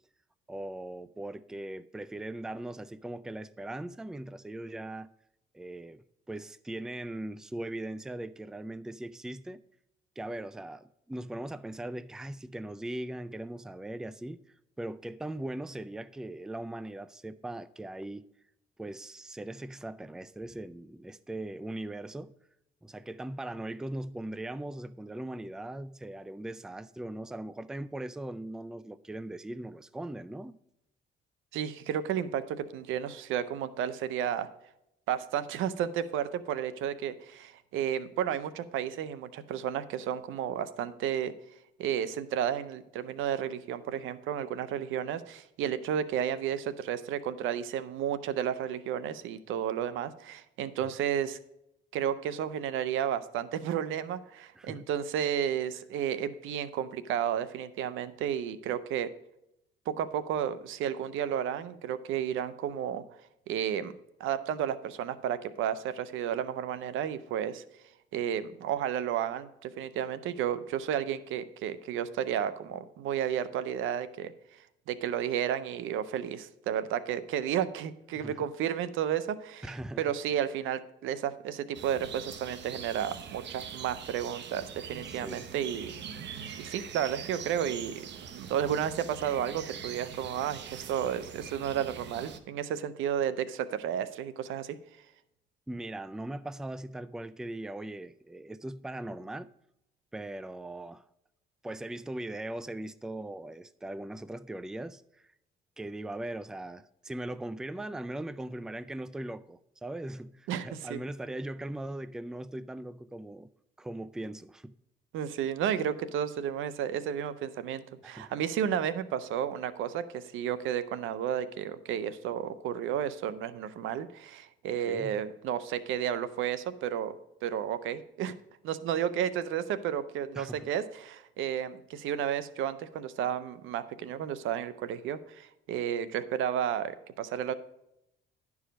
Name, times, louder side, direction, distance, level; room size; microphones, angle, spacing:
voice 1, 0.5-5.1 5.5-9.6 10.2-14.4 14.8-18.2 18.8-22.3 22.8-30.6 54.6-54.9 78.1-78.4 79.6-80.1 85.1-85.5 95.7-99.5 100.1-101.0 101.6-105.2 105.8-113.5 113.8-114.7 118.0-118.4 124.8-125.2 130.3-130.8, right 1 dB, 5° right, 0.4 m, -39 dB
voice 2, 31.5-34.5 35.1-41.3 41.8-51.4 51.9-59.1 59.9-63.0 63.5-63.9 64.2-67.6 68.1-74.3 74.9-85.9 86.6-88.1 88.3-94.8 110.5-111.0 115.1-127.1 127.4-128.3 128.6-137.5, right 9 dB, 90° right, 0.6 m, -32 dB
sound 1, 81.7-92.4, right 7 dB, 65° right, 0.9 m, -43 dB
11.0 x 4.8 x 5.2 m
cardioid pair, 90°, 20 cm